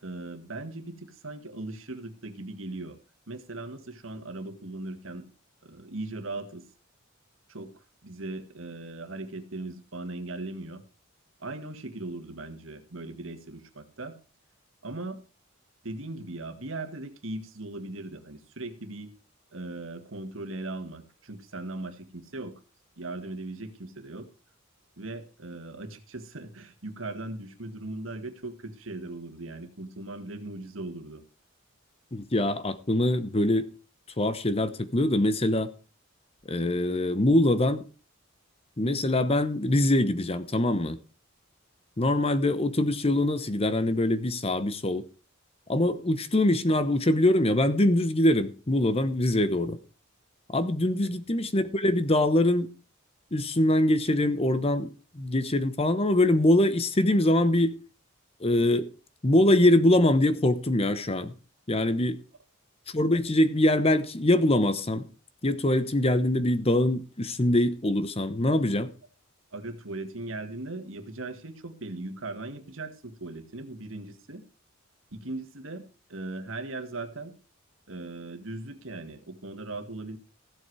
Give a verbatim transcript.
Eee, bence bir tık sanki alışırdık da gibi geliyor. Mesela nasıl şu an araba kullanırken eee, iyice rahatız. Çok bize eee, hareketlerimizi falan engellemiyor. Aynı o şekil olurdu bence böyle bireysel uçmakta. Ama dediğin gibi ya bir yerde de keyifsiz olabilirdi. Hani sürekli bir eee kontrolü ele almak. Çünkü senden başka kimse yok. Yardım edebilecek kimse de yok. Ve eee, açıkçası yukarıdan düşme durumunda aga çok kötü şeyler olurdu. Yani kurtulman bile mucize olurdu. Ya aklıma böyle tuhaf şeyler takılıyor da mesela e, Muğla'dan mesela ben Rize'ye gideceğim, tamam mı? Normalde otobüs yolu nasıl gider? Hani böyle bir sağ bir sol. Ama uçtuğum için abi uçabiliyorum ya, ben dümdüz giderim Muğla'dan Rize'ye doğru. Abi dümdüz gittiğim için hep böyle bir dağların üstünden geçerim, oradan geçerim falan, ama böyle mola istediğim zaman bir e, mola yeri bulamam diye korktum ya şu an. Yani bir çorba içecek bir yer belki ya bulamazsam, ya tuvaletim geldiğinde bir dağın üstünde olursam ne yapacağım? Aga tuvaletin geldiğinde yapacağın şey çok belli. Yukarıdan yapacaksın tuvaletini. Bu birincisi. İkincisi de e, her yer zaten e, düzlük yani. O konuda rahat olabilir.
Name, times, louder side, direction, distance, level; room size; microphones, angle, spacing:
voice 1, 0.0-3.0 3.3-5.3 5.6-6.6 7.5-7.7 8.0-10.8 11.4-14.2 14.8-15.2 15.8-19.1 19.5-22.5 23.0-24.3 25.0-31.2 51.0-51.1 69.5-74.4 75.1-77.3 77.9-80.2, right 2 dB, 65° right, 1.8 m, -38 dB
voice 2, 32.1-33.7 34.2-35.7 36.5-37.9 38.8-41.0 42.0-45.0 45.7-49.8 50.5-52.7 53.3-54.9 55.1-57.8 58.4-58.9 59.2-61.3 61.7-62.2 62.9-65.0 65.4-68.9, left 1 dB, 30° left, 1.0 m, -23 dB
15.5 x 8.0 x 4.8 m
head